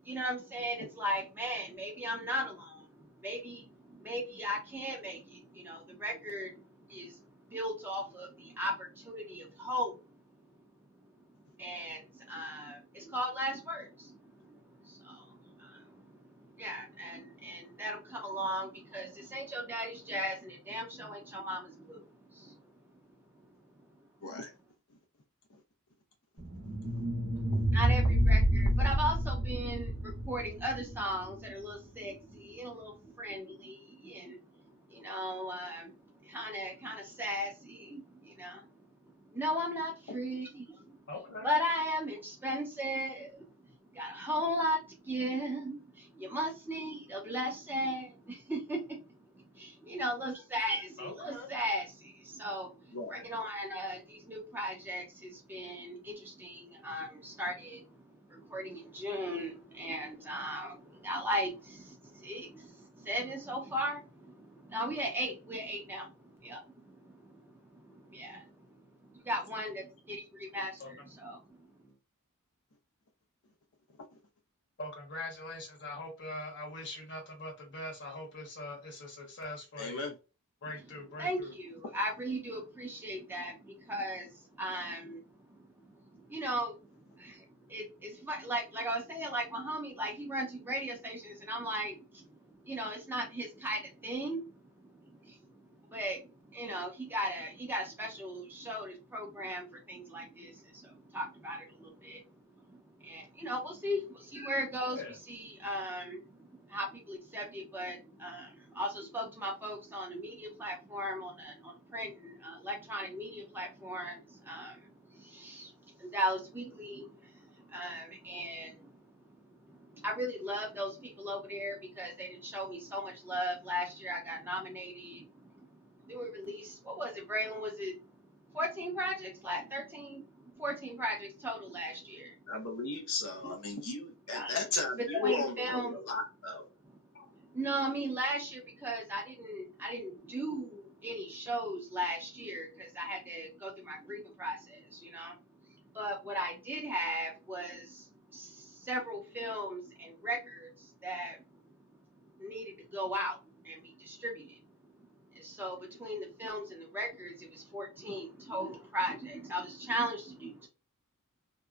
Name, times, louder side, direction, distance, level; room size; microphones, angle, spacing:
voice 1, 0.0-7.2 7.5-10.0 11.6-22.6 27.5-34.6 34.9-35.9 36.2-38.7 39.3-41.0 41.4-43.4 43.9-71.7 81.2-85.2 85.6-85.7 86.1-102.3 102.7-119.2 119.5-125.8 126.1-128.1 128.5-132.3 133.4-133.5 134.3-134.6 135.1-136.0 136.8-137.0 137.3-145.4 145.9-151.4 152.3-154.6 155.0-160.7, equal, 10° right, 0.7 m, -38 dB
voice 2, 24.2-24.5 27.5-27.6 52.9-53.3 79.8-80.1 132.5-136.6, left 3 dB, 80° left, 0.7 m, -35 dB
sound 1, 26.4-31.5, right 1 dB, 80° right, 0.8 m, -29 dB
voice 3, 41.1-41.5 51.0-51.5 70.8-70.9 74.8-80.1 80.6-81.5 104.8-105.2 137.1-137.3, left 2 dB, 55° left, 1.1 m, -42 dB
2.7 x 2.1 x 2.4 m
head